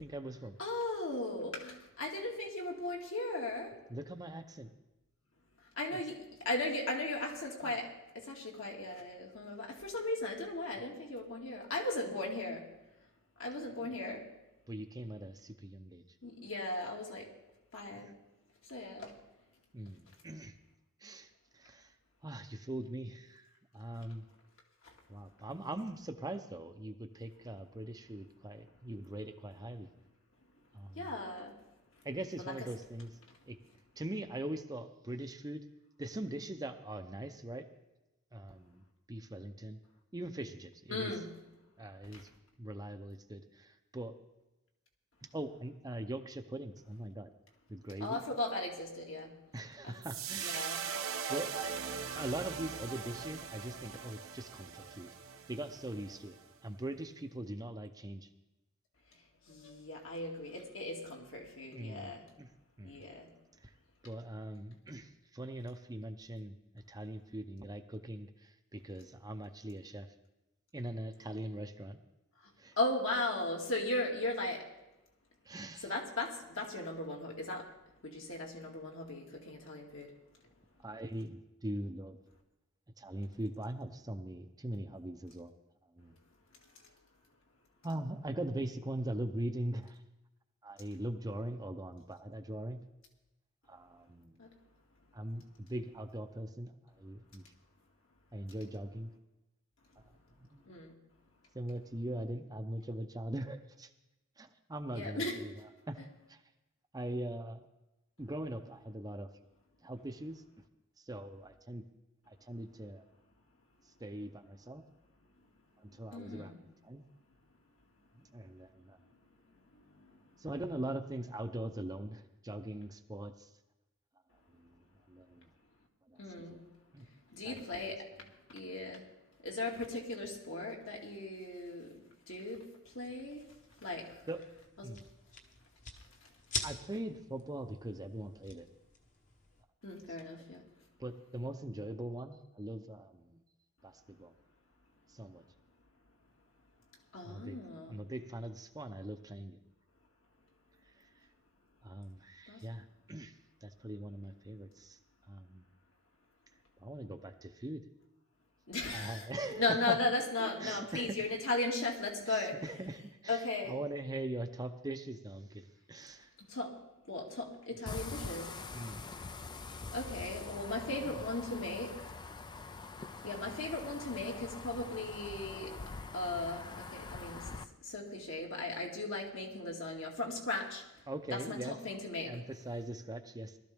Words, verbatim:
think I was from? Oh, I didn't think you were born here. Look at my accent. I know you. I know you. I know your accent's quite. It's actually quite. Yeah. For some reason, I don't know why. I didn't think you were born here. I wasn't born here. I wasn't born here. But you came at a super young age. Yeah, I was like five. So yeah. Mm. Ah, you fooled me. Um, wow. I'm I'm surprised though. You would pick uh, British food quite. You would rate it quite highly. Um, yeah. I guess it's well, one of those things. It, to me, I always thought British food. There's some dishes that are nice, right? Um, beef Wellington, even fish and chips. It mm. is, uh, it is reliable. It's good. But oh, and, uh, Yorkshire puddings. Oh my god, with gravy. Oh, I forgot that existed. Yeah. yeah. But a lot of these other dishes, I just think, oh, it's just comfort food. They got so used to it, and British people do not like change. Yeah, I agree. It's it is comfort food. Mm. Yeah, mm. yeah. But um, funny enough, you mentioned Italian food and you like cooking because I'm actually a chef in an Italian restaurant. Oh wow! So you're you're like, so that's that's that's your number one hobby. Is that? Would you say that's your number one hobby, cooking Italian food? I do love Italian food, but I have so many too many hobbies as well. Um, uh, I got the basic ones. I love reading. I love drawing, although I'm bad at drawing. Um, I'm a big outdoor person. I I enjoy jogging. Uh, mm. Similar to you, I didn't have much of a childhood. I'm not yeah. gonna say that. I uh, growing up, I had a lot of health issues, so I tend I tended to stay by myself until I was mm. around ten. And then, uh, so I done a lot of things outdoors alone, jogging, sports, um, and then what else mm. is it? Do you play? Yeah. Is there a particular sport that you do play? Like, so, I, was... I played football because everyone played it. Mm, fair enough, yeah. But the most enjoyable one, I love um, basketball so much. Oh. I'm, a big, I'm a big fan of the sport and I love playing it. Um, yeah, that's probably one of my favorites. Um, I want to go back to food. uh, no, no, no, that's not. No, please, you're an Italian chef. Let's go. Okay. I want to hear your top dishes now. I'm kidding. Top what? Top Italian dishes. Mm. Okay. Well, my favorite one to make. Yeah, my favorite one to make is probably. Uh, So cliche, but I, I do like making lasagna from scratch. Okay, that's my yes. top thing to make. Emphasize the scratch, yes.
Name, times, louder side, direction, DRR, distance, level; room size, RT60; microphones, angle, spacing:
voice 1, 0.0-0.6 3.9-4.7 7.6-7.7 14.7-16.0 17.9-18.1 19.7-20.6 21.0-21.9 22.2-24.2 25.1-29.9 30.7-31.1 32.0-33.1 33.4-33.6 34.0-35.6 36.0-37.6 38.3-38.8 39.1-39.8 40.1-41.1 41.8-42.3 42.6-44.1 45.3-47.3 47.7-48.2 49.5-50.8 51.3-51.8 52.1-55.1 55.5-56.4 56.6-58.3 61.7-62.5 62.8-63.0 63.6-63.7 64.0-66.5 66.9-70.1 70.7-72.0 72.6-72.8 75.4-75.9 80.8-82.2 83.0-85.5 86.0-86.2 87.8-90.0 90.6-92.8 93.7-94.4 95.1-97.4 98.3-99.1 100.0-100.1 100.4-100.7 101.5-103.9 104.4-105.5 105.9-106.0 106.3-106.4 106.9-107.7 108.2-109.3 109.8-110.4 111.0-111.8 112.3-113.0 114.0-114.8 115.8-116.5 116.8-117.0 118.2-119.0 120.4-123.5 124.5-125.5 126.0-126.2 126.5-126.6 126.9-127.1 127.4-127.8 134.3-134.4 134.8-135.0 136.6-138.7 141.0-143.4 143.8-144.3 145.1-145.4 147.2-147.6 147.9-149.6 151.0-151.1 151.8-153.3 153.6-155.0 155.3-155.6 156.8-157.8 158.9-160.0 160.4-161.3 162.3-166.3 168.7-169.0 171.0-171.2 181.1-181.8 182.2-183.6, right 1 dB, 20° right, 7 dB, 0.6 m, -42 dB
voice 2, 0.6-3.7 5.8-7.9 8.3-12.6 13.4-14.2 16.2-17.3 17.7-18.1 18.7-19.1 31.0-31.5 32.4-32.7 40.9-41.3 48.0-49.3 49.8-49.9 50.4-50.8 59.5-62.2 62.8-63.3 72.8-74.6 75.8-77.6 78.0-80.1 94.4-94.5 100.7-100.9 104.9-105.4 116.1-116.6 126.2-126.6 127.3-128.0 128.5-129.0 129.4-131.9 132.3-132.6 133.0-133.4 133.8-134.0 134.8-134.9 139.8-140.6 147.1-148.0 152.5-152.6 158.7-159.3 159.6-162.6 163.3-163.8 166.5-166.7 167.1-168.5 169.9-171.9 173.2-175.7 176.1-177.4 177.9-180.8 181.3-182.3, left 2 dB, 70° left, -1 dB, 2.3 m, -37 dB
sound 1, 50.0-56.4, right 7 dB, 80° right, 1.0 m, -41 dB
sound 2, 132.9-139.6, left 4 dB, 35° left, 1.1 m, -46 dB
sound 3, 167.9-177.6, left 4 dB, 20° left, 0.3 m, -45 dB
18.5 x 13.0 x 3.5 m, 0.98 s
head